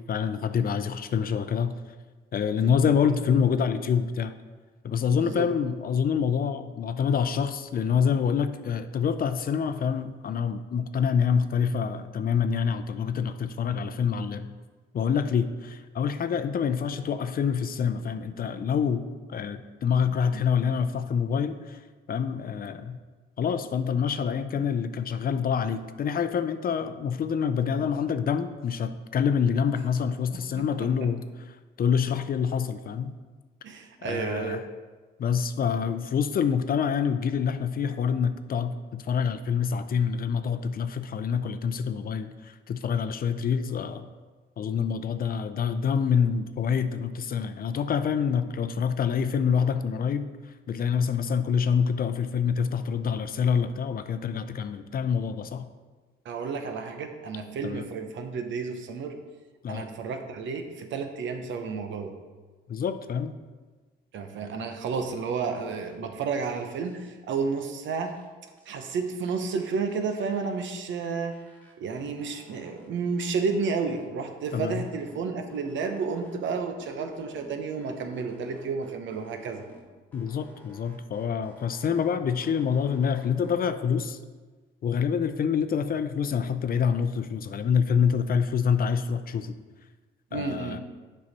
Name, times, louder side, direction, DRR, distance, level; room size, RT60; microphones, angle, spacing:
voice 1, 0.1-1.8 2.3-4.3 4.8-14.5 14.9-21.8 22.1-23.0 23.4-31.2 31.8-33.1 34.0-34.6 35.2-44.1 44.6-50.3 50.7-55.7 57.6-57.9 59.6-59.9 62.7-63.4 74.5-74.8 80.1-84.2 84.8-89.6 90.3-90.8, left 7 dB, 45° left, 10 dB, 0.5 m, -26 dB
voice 2, 5.1-5.5 30.3-30.9 33.6-34.6 56.2-59.2 59.7-62.1 64.1-68.2 68.7-71.4 71.8-79.7 90.3-90.8, right 5 dB, 70° right, 5 dB, 0.9 m, -31 dB
sound 1, 65.4-65.9 66.3-68.3 68.6-70.6 70.9-72.9 73.2-75.2 75.5-77.5 77.8-79.8 80.1-82.1 82.4-83.6, left 1 dB, 10° left, 1.7 m, -51 dB
7.8 x 5.6 x 4.2 m, 1.3 s
cardioid pair, 90°, 20 cm